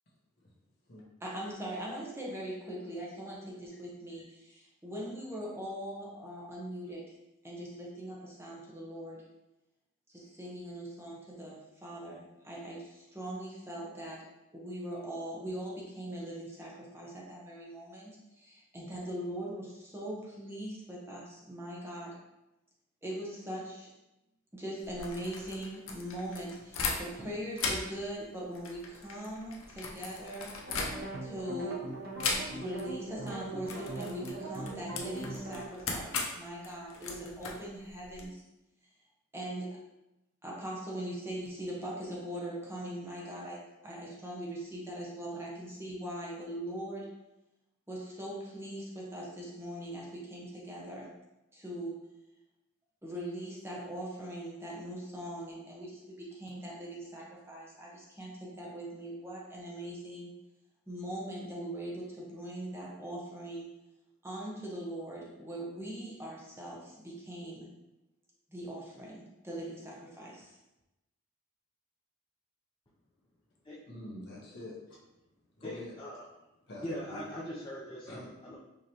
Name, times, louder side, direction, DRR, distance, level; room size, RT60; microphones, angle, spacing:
voice 1, 1.2-7.2 7.4-9.2 10.1-14.2 14.5-22.1 23.0-23.9 24.5-30.5 31.2-31.8 32.5-38.4 39.3-39.8 40.4-47.1 47.9-51.1 51.5-52.0 53.0-60.3 60.9-63.7 64.2-67.7 68.5-70.6, right 1 dB, 10° right, -5 dB, 0.8 m, -41 dB
sound 1, 24.8-27.3 27.5-31.4 32.2-32.9 33.1-33.3 33.6-38.2, left 4 dB, 90° left, 0.7 m, -38 dB
sound 2, 30.6-35.6, right 2 dB, 50° right, 0.8 m, -41 dB
voice 2, 73.9-75.0 75.6-76.0 76.7-77.2 78.1-78.3, left 1 dB, 50° left, -3 dB, 1.1 m, -45 dB
voice 3, 75.6-76.3 76.8-78.6, equal, 20° left, -7 dB, 0.6 m, -41 dB
5.0 x 3.1 x 2.9 m, 0.94 s
head